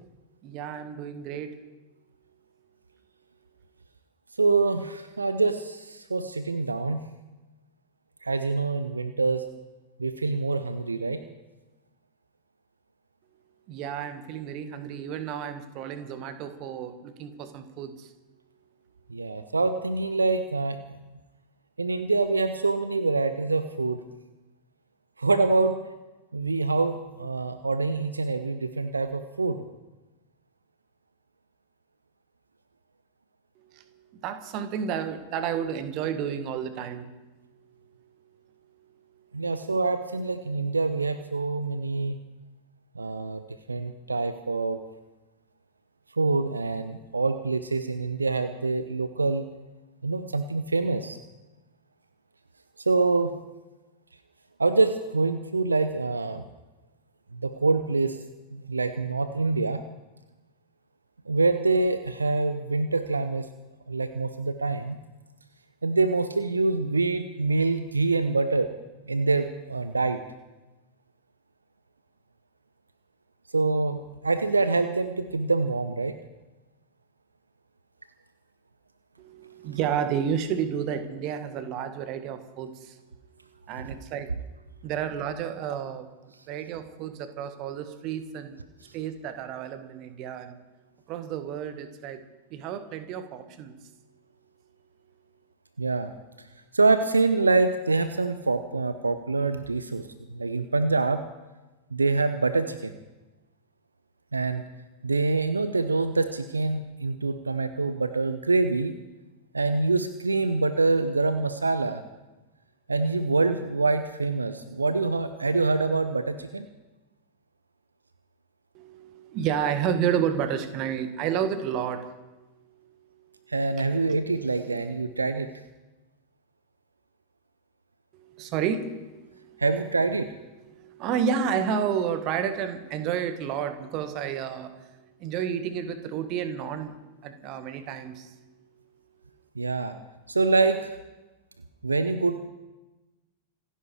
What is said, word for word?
Yeah, I'm doing great. So I just was sitting down. As you know, in winters we feel more hungry, right? Yeah, I'm feeling very hungry. Even now, I'm scrolling Zomato for looking for some foods. Yeah. So I was thinking like uh, in India we have so many varieties of food. What about we how uh, ordering each and every different type of food? That's something that that I would enjoy doing all the time. Yeah. So I've seen like in India we have so many uh, different type of food, and all places in India have the local, you know, something famous. So I was just going through like uh, the cold place like in North India where they have winter climates like most of the time, and they mostly use wheat, milk, ghee, and butter in their uh, diet. So I think that helps them to keep them warm, right? Yeah, they usually do that. India has a large variety of foods, and it's like there are larger uh, variety of foods across all the streets and states that are available in India and across the world. It's like we have a plenty of options. Yeah. So I've seen like they have some pop, uh, popular dishes. Like in Punjab, they have butter chicken, and they, you know, they roast the chicken into tomato butter gravy and use cream butter garam masala, and is worldwide famous. What do you heard, have you heard about butter chicken? Yeah, I have heard about butter chicken. I, I love it a lot. And have you ate it like that? Have you tried it? Sorry? Have you tried it? Uh, yeah, I have uh, tried it and enjoyed it a lot because I uh, enjoy eating it with roti and naan at uh, many times. Yeah. So like when you put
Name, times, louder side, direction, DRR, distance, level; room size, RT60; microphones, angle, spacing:
voice 1, 0.4-1.5 13.7-18.1 33.7-33.8 34.2-37.1 79.2-83.0 83.7-84.4 84.8-86.1 86.5-88.6 88.9-90.5 91.1-92.2 92.5-93.8 118.7-122.1 128.1-129.6 130.6-134.9 135.2-137.0 137.2-138.3, right 8 dB, 40° right, 9 dB, 1.7 m, -31 dB
voice 2, 4.4-7.0 8.2-9.4 10.0-11.2 19.1-20.8 21.8-24.0 25.2-25.8 26.3-29.6 39.3-42.1 43.0-44.8 46.1-49.4 50.0-51.2 52.9-53.3 54.6-56.4 57.3-58.2 58.5-59.8 61.3-63.5 63.9-65.0 65.8-68.7 69.1-70.2 73.5-76.1 95.8-96.1 96.7-100.1 100.3-101.2 101.9-102.9 104.3-104.6 105.0-108.9 109.5-112.0 112.9-116.7 123.5-125.5 129.6-130.3 139.6-139.9 140.3-141.0 141.8-142.4, right 3 dB, 80° right, 11 dB, 0.7 m, -25 dB
26.5 x 10.0 x 4.7 m, 1.1 s
figure-of-eight pair, 90°, 0 cm